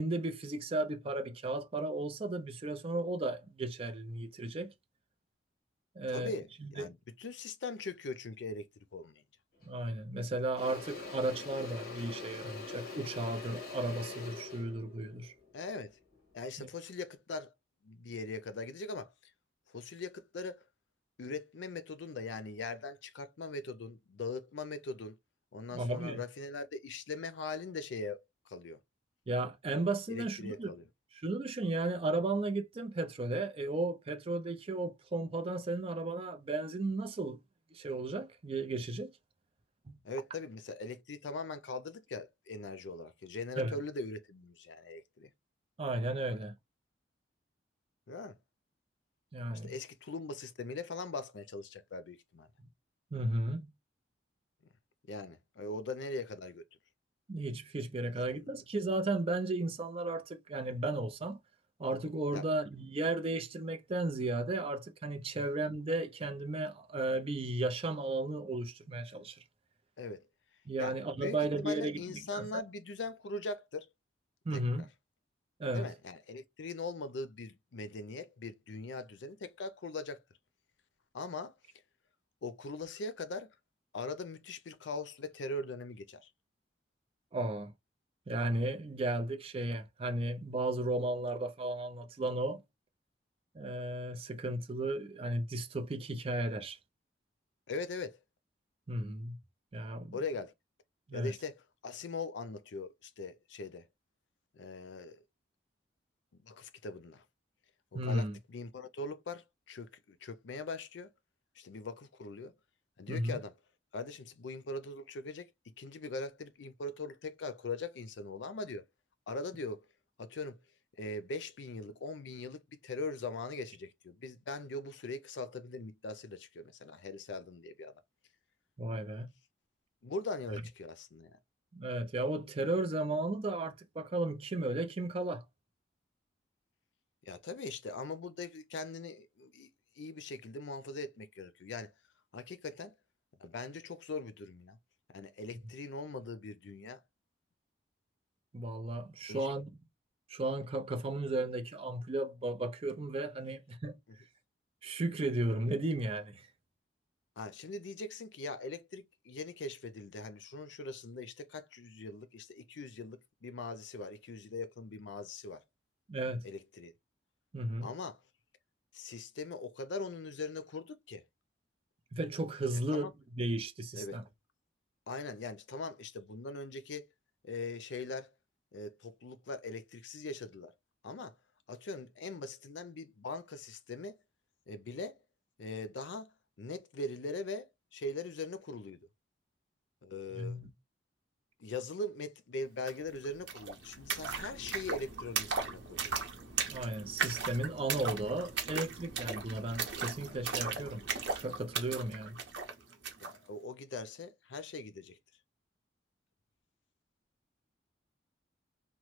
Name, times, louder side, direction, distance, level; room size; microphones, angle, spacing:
voice 1, 0.0-4.7 6.0-6.3 6.6-6.9 9.6-15.3 16.6-16.7 25.7-26.2 29.3-30.7 31.2-37.4 37.7-39.1 39.9-40.0 43.6-43.8 45.8-46.5 49.3-49.7 53.1-53.7 57.3-61.4 61.8-69.4 70.7-72.5 74.5-74.9 75.6-75.9 87.3-87.7 88.3-92.6 93.5-96.8 98.9-99.4 99.7-100.2 101.1-101.3 107.9-108.4 113.1-113.4 128.8-129.3 131.7-135.4 148.5-149.7 150.3-154.0 154.8-156.5 166.1-166.4 167.5-167.9 172.1-173.1 173.4-174.2 190.4-190.7 196.7-201.0 201.3-202.4, right 2 dB, 30° right, 0.4 m, -35 dB
voice 2, 6.1-6.5 6.7-8.7 8.9-9.2 15.5-15.9 16.3-17.5 17.8-19.1 19.7-20.6 21.2-25.2 25.5-28.2 28.5-28.8 30.1-30.8 40.0-45.3 48.1-48.4 49.6-52.5 55.1-56.6 58.0-58.4 62.3-62.5 65.3-65.5 70.0-70.2 70.8-70.9 71.2-73.9 74.5-74.6 75.7-80.2 81.1-81.5 82.4-83.5 83.9-86.3 97.7-98.2 100.1-100.5 101.1-103.9 104.5-105.2 106.4-107.2 107.9-111.1 111.6-112.5 113.0-113.5 113.9-115.5 115.8-118.8 119.3-119.8 120.2-120.6 121.0-127.9 130.0-131.4 137.3-139.7 140.0-141.9 142.3-142.9 143.4-144.8 145.1-147.0 149.2-149.5 157.4-165.6 166.4-166.9 167.8-168.2 168.9-171.2 172.9-173.1 174.0-174.2 175.1-177.1 177.4-178.3 178.7-180.7 181.0-181.4 181.7-184.2 184.7-185.2 185.6-186.3 186.6-189.0 190.0-190.6 191.6-196.3 203.2-205.2, left 3 dB, 85° left, 0.5 m, -41 dB
Engine / Drill, 9.6-9.8 10.2-16.3, left 4 dB, 55° left, 1.0 m, -44 dB
sound 1, 192.9-193.0 193.2-203.4, right 5 dB, 85° right, 0.8 m, -37 dB
3.0 x 2.1 x 3.0 m
head